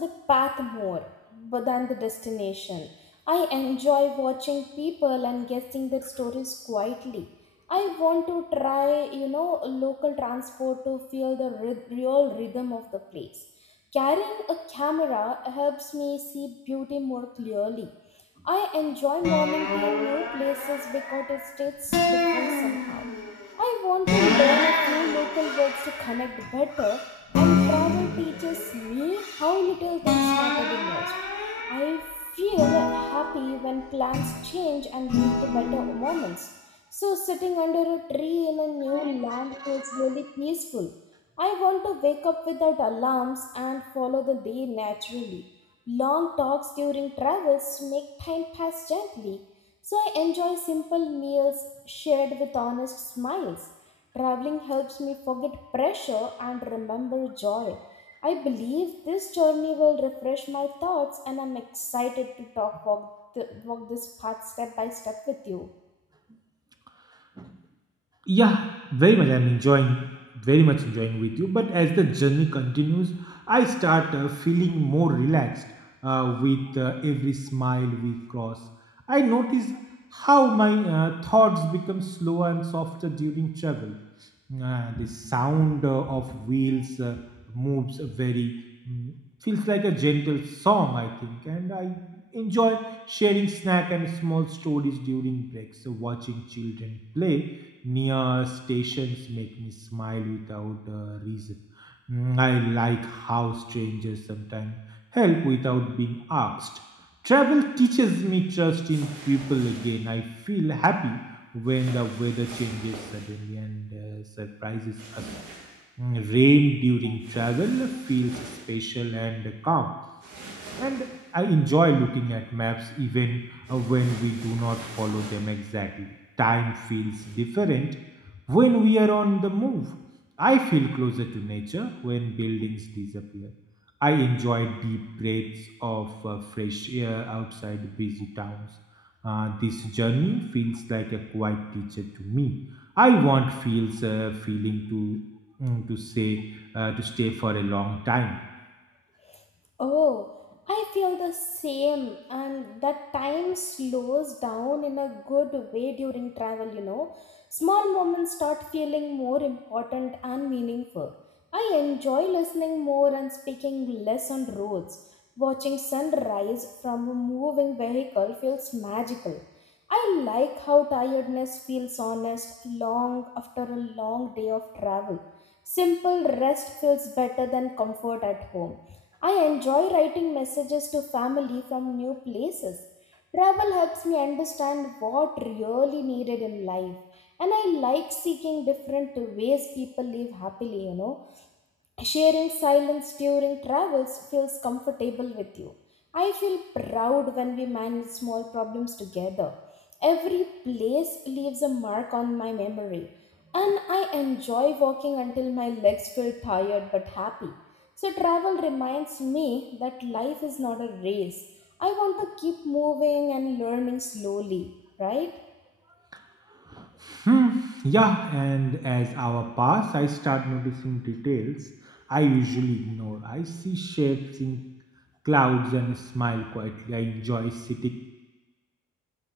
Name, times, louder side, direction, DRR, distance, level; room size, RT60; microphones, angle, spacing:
voice 1, 0.0-2.9 3.3-7.3 7.7-13.3 13.9-17.9 18.4-23.1 23.6-27.0 27.4-31.2 31.7-32.0 32.3-36.5 36.9-40.9 41.4-45.4 45.9-49.4 49.9-53.6 54.1-57.8 58.2-63.1 63.4-65.7 149.3-149.4 149.8-150.3 150.7-161.1 161.5-164.9 165.4-169.4 169.9-175.2 175.7-178.8 179.2-182.8 183.3-191.2 192.0-195.7 196.1-199.6 200.0-203.1 203.5-207.5 208.0-211.4 211.8-214.7 215.0-215.3, left 6 dB, 20° left, 8 dB, 0.3 m, -27 dB
sound 1, 19.2-21.4 21.9-23.3 24.1-27.0 27.3-29.7 30.0-32.0 32.5-34.5 35.1-36.2, left 5 dB, 85° left, 1.6 m, -26 dB
voice 2, 38.9-40.0 67.4-67.5 68.3-70.1 70.3-75.6 76.0-78.6 79.1-79.8 80.1-84.0 84.5-87.2 87.5-88.5 88.8-89.1 89.4-97.5 97.8-101.4 101.8-104.8 105.1-106.7 107.2-111.2 111.5-115.3 116.0-119.9 120.8-126.1 126.4-127.9 128.5-129.9 130.4-133.5 134.0-135.5 135.8-138.7 139.2-142.6 143.0-145.2 145.6-146.4 146.7-148.4 216.7-224.6 225.2-227.9, right 2 dB, 15° right, 7 dB, 0.8 m, -25 dB
sound 2, 108.9-110.1 111.6-113.3 115.0-115.8 117.2-118.7 120.2-121.3 123.6-125.6 127.1-127.3, right 2 dB, 75° right, 2.4 m, -41 dB
7.8 x 6.6 x 5.7 m, 1.2 s
cardioid pair, 90°, 30 cm